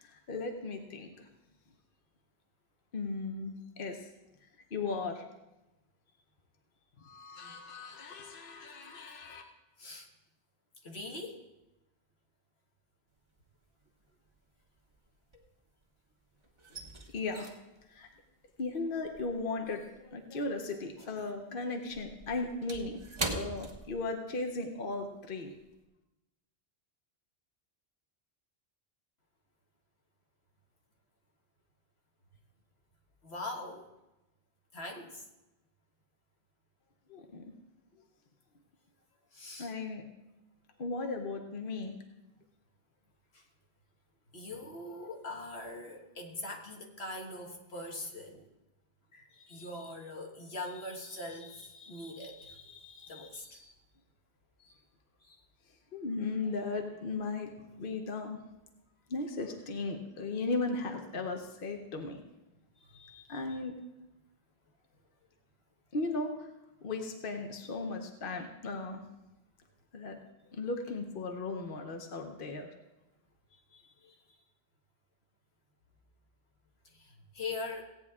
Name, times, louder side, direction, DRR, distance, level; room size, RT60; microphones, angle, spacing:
voice 1, 0.0-1.3 2.9-4.1 4.7-5.2 7.0-9.4 17.1-17.5 17.9-18.1 18.6-23.0 23.3-25.5 37.1-37.5 39.6-40.0 40.8-42.0 55.9-58.4 59.1-62.2 63.3-63.8 65.9-66.5 66.8-69.0 69.9-70.2 70.5-72.7, left 3 dB, 60° left, 4 dB, 1.1 m, -36 dB
voice 2, 10.8-11.4 16.7-16.8 33.2-33.9 34.7-35.3 39.3-39.7 43.3-43.4 44.3-48.5 49.1-53.7 54.6-54.8 55.2-55.4 62.8-63.4 73.7-74.2 76.9-77.8, left 2 dB, 90° left, 2 dB, 1.7 m, -43 dB
sound 1, 13.2-13.7 14.0-16.0 16.3-20.9 21.2-24.5 24.8-25.0 25.5-25.8, right 2 dB, 30° right, 1.1 m, -43 dB
16.5 x 9.0 x 3.6 m, 0.97 s
omnidirectional pair, 1.0 m